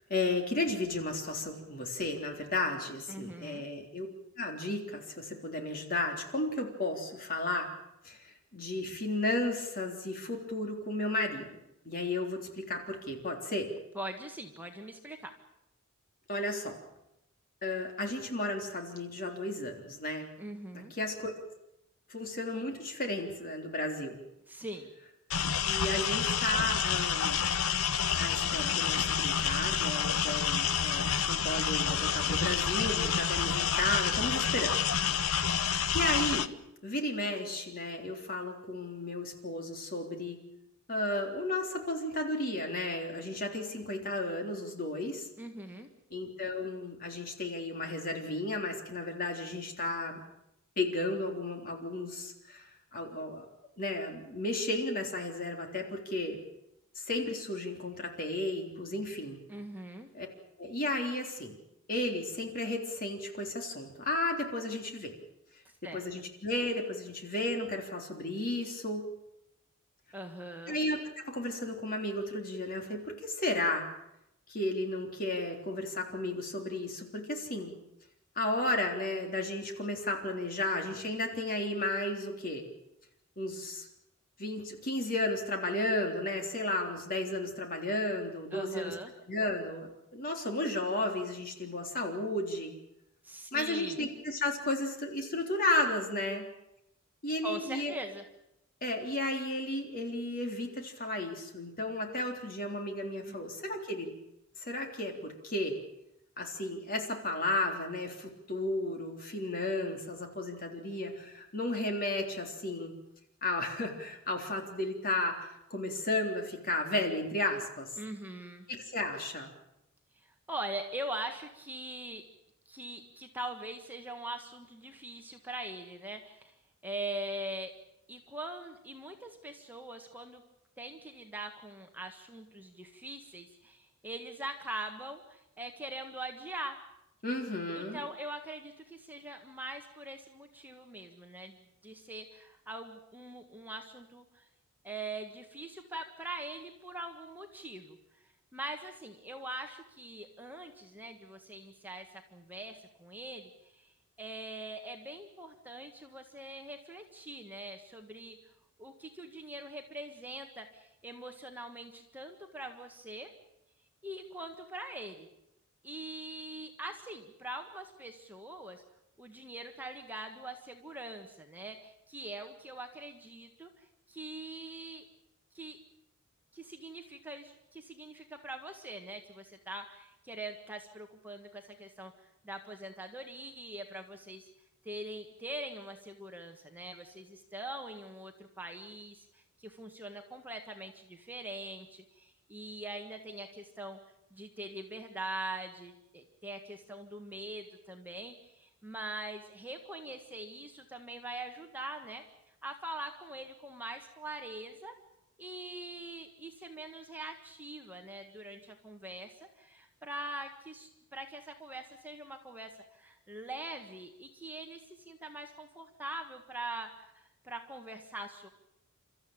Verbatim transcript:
Eh, queria dividir uma situação com você, na verdade, assim, Uhum. eh, eu queria uma dica, se você puder me ajudar, de como que eu posso falar de finanças e futuro com meu marido. E aí eu vou te explicar por quê, pode ser? Pode sim, pode me explicar. Olha só, hã, a gente mora nos Estados Unidos já há dois anos, né. Uhum. Aqui as coisas funcionam muito diferentes, né, do Brasil. Sim. E a gente tá, hã, à espera do nosso green card, né, então, eh, a gente não pode ainda voltar para o Brasil, a gente já demos entrada, estamos esperando. E aí, vira e mexe, né, eu falo com meu esposo sobre, hã, o nossa aposentadoria, né, a gente já tem cinquenta anos os dois, Uhum. então a gente tem aí uma reservinha, mas que na verdade a gente tá pegando algum alguns al o né, mexendo nessa reserva, até porque sempre surgem contratempos, enfim. Uhum. E aí, assim, ele sempre é reticente com esse assunto: "Ah, depois a gente vê. Depois a Certo. gente vê, depois a gente vê, não quero falar sobre isso". E Aham. aí eu estava conversando com uma amiga outro dia, né, eu falei: "Por que será que ele não quer conversar comigo sobre isso?". Porque, assim, a hora, né, da gente começar a planejar, a gente ainda tem aí mais o quê? Uns vinte, quinze anos trabalhando, né, sei lá, uns dez anos trabalhando, doze anos Aham. trabalhando. Nós somos jovens, a gente tem boa saúde, mas a gente tem Sim. que deixar as coisas estru estruturadas, né. E ele Com e certeza. é, e aí ele ele evita de falar isso. Então, até outro dia uma amiga minha falou: "Será que ele será que é porque, assim, essa palavra, né, futuro, finanças, aposentadoria, não remete, assim, a ao fato dele estar começando a ficar velho, entre aspas?". Uhum. Que que você acha? Olha, eu acho que que que talvez seja um assunto difícil para ele, né. Eh, e quan e muitas pessoas, quando têm que lidar com assuntos difíceis, eles acabam, eh, querendo adiar. Então Uhum. eu acredito que seja mais por esse motivo mesmo, né, de ser algo um um assunto, eh, difícil pa pra ele por algum motivo. Mas, assim, eu acho que antes, né, de você iniciar essa conversa com ele, eh, é bem importante você refletir, né, sobre o que que o dinheiro representa emocionalmente tanto para você e quanto para ele. E, assim, para algumas pessoas, o dinheiro tá ligado à segurança, né, que é o que eu acredito que que que significa isso que significa para você, né, que você tá querendo tá se preocupando com essa questão da aposentadoria, para vocês terem terem uma segurança, né. Vocês estão em um outro país que funciona completamente diferente, e ainda tem a questão de ter liberdade, te tem a questão do medo também, mas reconhecer isso também vai ajudar, né, a falar com ele com mais clareza e e ser menos reativa, né, durante a conversa, para que s pra que essa conversa seja uma conversa leve e que ele se sinta mais confortável para para conversar so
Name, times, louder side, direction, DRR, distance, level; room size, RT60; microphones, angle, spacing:
voice 1, 0.1-4.1 4.4-7.7 8.0-11.5 11.9-13.7 16.3-16.8 17.6-20.3 20.9-21.5 22.1-24.2 25.4-27.4 28.2-34.8 35.4-36.5 36.8-40.4 40.9-45.3 46.1-50.2 50.8-53.5 53.8-56.4 57.0-59.4 60.1-60.3 60.6-61.5 61.9-65.1 65.9-69.0 70.7-73.9 74.5-77.7 78.4-82.7 83.4-83.9 84.4-88.9 89.3-92.7 93.5-96.4 97.2-97.9 98.8-104.1 104.6-105.8 106.4-112.9 113.4-117.9 118.7-119.5 137.2-138.0, left 2 dB, 45° left, 3 dB, 3.6 m, -33 dB
voice 2, 3.1-3.7 13.9-15.3 20.4-20.9 24.5-24.9 45.4-45.9 59.5-60.1 65.6-66.1 70.1-70.8 88.5-89.1 93.2-94.0 97.4-98.2 103.3-103.4 118.0-118.7 120.2-122.2 122.6-126.5 126.8-127.7 128.1-130.4 130.8-136.8 137.7-144.5 144.8-148.0 148.5-158.4 158.8-163.3 164.0-165.3 165.8-168.8 169.2-175.0 175.5-175.8 176.5-182.1 182.4-184.5 184.8-194.0 194.3-202.2 202.6-204.9 205.4-218.5, right 1 dB, 10° right, 4 dB, 1.7 m, -43 dB
sound 1, 25.3-36.5, left 8 dB, 90° left, 0.9 m, -29 dB
30.0 x 14.0 x 8.9 m, 0.85 s
head